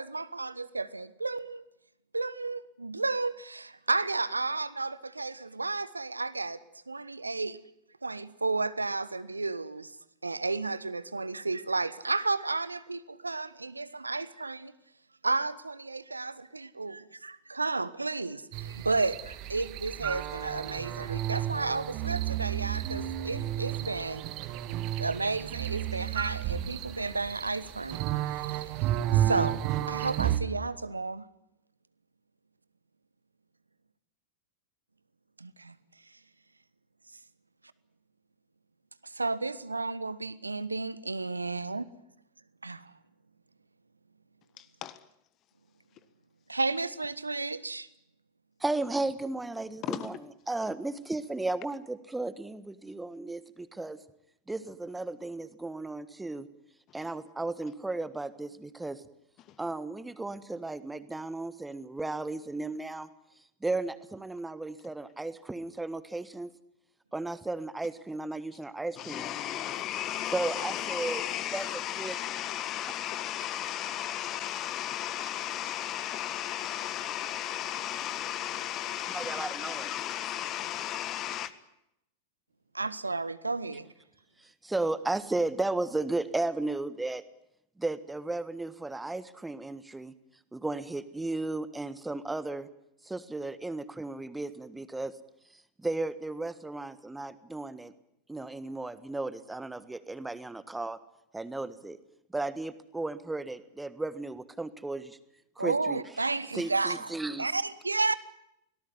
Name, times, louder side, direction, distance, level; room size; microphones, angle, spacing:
voice 1, 0.0-1.6 2.1-6.6 6.9-7.6 8.0-9.9 10.2-14.7 15.2-24.2 25.0-28.0 28.3-28.6 29.1-29.6 29.9-31.3 35.4-35.8 39.0-41.8 42.6-42.9 46.5-47.9 82.7-83.9 105.6-107.1 107.4-108.2, right 3 dB, 80° right, 1.2 m, -32 dB
sound 1, 18.5-30.4, right 12 dB, 40° right, 1.8 m, -32 dB
voice 2, 44.6-45.0 49.8-50.2 69.0-81.5, left 12 dB, 35° left, 1.5 m, -35 dB
voice 3, 48.6-54.0 54.5-56.5 56.9-59.0 59.6-63.1 63.6-66.5 67.1-69.7 70.3-71.2 71.5-72.2 79.1-79.9 84.4-87.2 87.8-90.1 90.5-92.7 93.0-95.1 95.5-97.9 98.3-101.0 101.3-102.0 102.3-105.2 105.6-106.0 106.5-107.5, right 2 dB, 5° right, 1.5 m, -34 dB
24.0 x 18.5 x 9.7 m
figure-of-eight pair, 90°, 0 cm